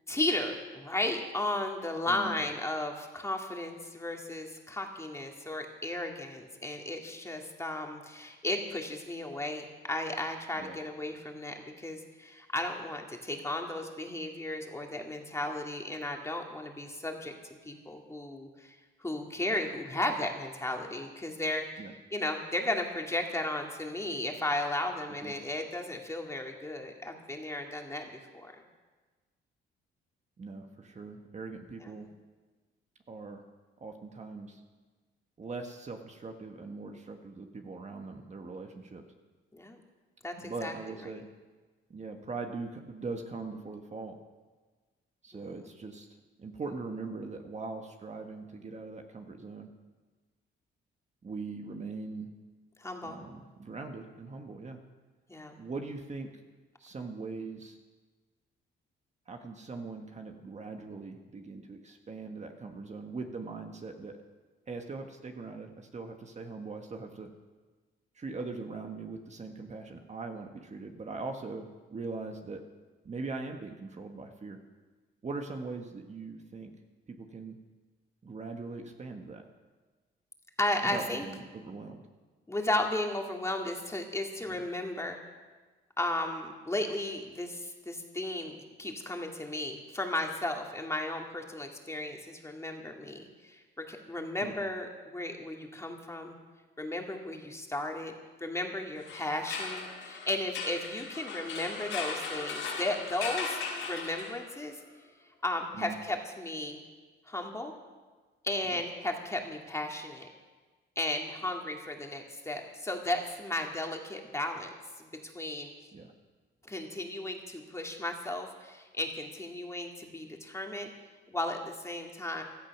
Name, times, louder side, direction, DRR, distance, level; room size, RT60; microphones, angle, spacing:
voice 1, 0.1-17.4 17.6-18.7 19.0-21.7 22.1-28.5 31.8-31.9 39.5-39.8 40.2-40.7 41.0-41.2 45.3-45.6 52.8-53.2 55.3-55.6 80.6-81.3 82.5-85.2 86.0-96.3 96.8-98.1 98.4-104.7 105.4-106.8 107.3-107.7 108.4-110.3 111.0-114.7 115.0-115.7 116.7-120.9 121.3-122.4, left 1 dB, 15° left, 2 dB, 2.3 m, -35 dB
voice 2, 2.1-2.4 10.6-10.8 21.8-21.9 25.2-25.3 30.4-32.1 33.1-33.4 33.8-34.6 35.4-39.0 40.4-41.2 41.9-44.2 45.2-46.1 46.4-49.7 51.2-52.3 53.0-54.8 55.6-56.3 56.8-57.8 59.3-64.2 64.7-67.3 68.1-72.6 73.0-74.6 75.2-76.7 77.1-77.6 78.2-79.4 80.8-82.0 84.5-84.6 94.4-94.5 105.7-105.9 108.6-108.8 115.9-116.1, right 3 dB, 35° right, 4 dB, 1.5 m, -41 dB
sound 1, 99.0-104.7, left 5 dB, 80° left, 5.9 m, -38 dB
16.5 x 12.5 x 6.1 m, 1.3 s
cardioid pair, 90°, 20 cm